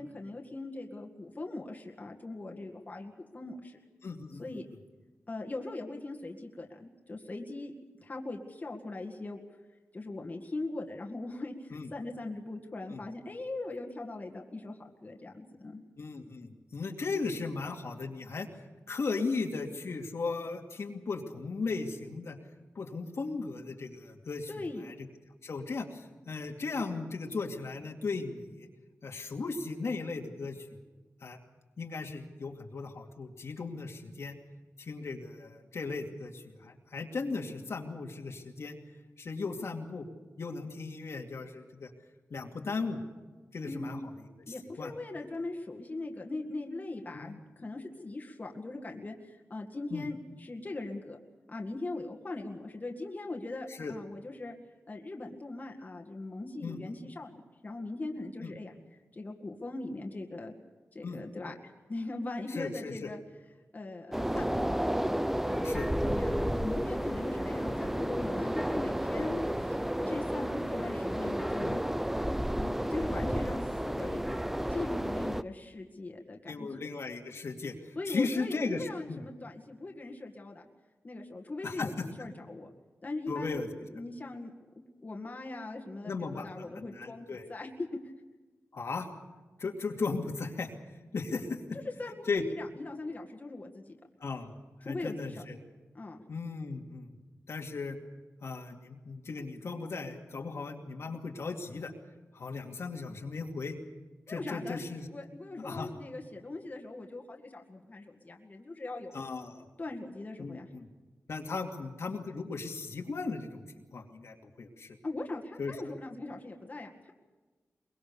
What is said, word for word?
可能又听这个古风模式啊，中国这个华语古风模式，嗯嗯所以呃有时候也会听随机歌单，就随机它会跳出来一些就是我没听过的，然后我会散着散着步，突然发现，哎，我又跳到了一道一首好歌，这样子。嗯嗯嗯，那这个是蛮好的，你还刻意的去说听不同类型的、不同风格的这个歌曲来这个享受，这样，呃，这样这个做起来呢，对你呃熟悉那一类的歌曲啊、呃，应该是有很多的好处。集中的时间听这个这类的歌曲，还还真的是散步是个时间。是又散步又能听音乐，就是这个两不耽误，这个是蛮好的一个习惯。也不是为了专门熟悉那个那那类吧，可能是自己爽，就是感觉啊、呃，今天是这个人格啊，明天我又换了一个模式。对，今天我觉得啊，我就是呃日本动漫啊，就是萌系元气少女，然后明天可能就是哎呀，这个古风里面这个这个对吧？那个婉约的这个呃。进入另外一个世界，其实这个是什么短信不会跟人社交的，那个时候除非是有急事儿找我，但是一般你像我妈呀什么的给我打，我都会装不在。啊，装装装不在，就是散步一两一到三个小时就是我自己的啊，除非有急事儿。啊，嗯嗯，但是啊，你你这个你装不在，搞不好你妈妈会着急的。好，两三个小时没回，这这这是我我有时候那个写东西的时候，我就好几个小时都不看手机啊，人就是要有断手机的时候呀。但他他们如果是习惯了这种情况，应该不会有事啊。我找他，他有时候两三个小时也不在呀。他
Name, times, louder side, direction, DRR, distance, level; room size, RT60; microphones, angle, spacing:
voice 1, 0.0-3.8 4.4-4.6 5.3-7.7 8.0-9.4 9.9-15.8 24.5-24.9 43.6-44.0 44.5-51.2 51.5-54.5 54.9-58.7 59.1-60.5 60.9-63.2 63.7-64.9 65.4-65.7 66.0-71.8 72.6-74.2 74.7-76.8 78.0-80.7 81.0-82.7 83.0-83.6 83.9-84.5 85.0-88.0 92.0-94.0 94.8-95.4 95.9-96.2 104.3-104.8 105.1-109.1 109.8-110.7 115.0-117.1, left 2 dB, 35° left, 1 dB, 2.1 m, -40 dB
voice 2, 4.0-4.6 11.7-11.9 12.9-13.0 16.0-18.5 18.9-22.4 22.7-24.5 24.8-24.9 25.4-28.7 29.0-30.8 31.2-31.4 31.8-34.4 34.8-38.8 39.2-40.1 40.4-41.9 42.3-43.0 43.5-44.1 44.5-44.9 47.1-47.4 49.9-50.1 53.7-53.9 56.6-56.8 58.4-58.5 61.0-61.2 62.5-63.1 65.6-65.9 71.6-71.8 76.5-77.8 78.1-79.2 81.6-81.9 83.3-83.7 86.0-87.5 88.7-89.1 89.6-90.7 91.1-91.6 92.3-92.4 94.2-94.5 94.8-95.6 96.3-97.1 97.5-98.0 98.4-101.9 102.3-103.8 104.3-105.1 105.6-105.9 109.1-109.7 110.4-110.9 111.3-113.6 113.9-115.0 115.6-115.7, left 4 dB, 65° left, 2 dB, 2.5 m, -36 dB
sound 1, 64.1-75.4, equal, 5° right, 0.6 m, -32 dB
23.0 x 22.5 x 7.0 m, 1.3 s
wide cardioid pair, 125°, 5 cm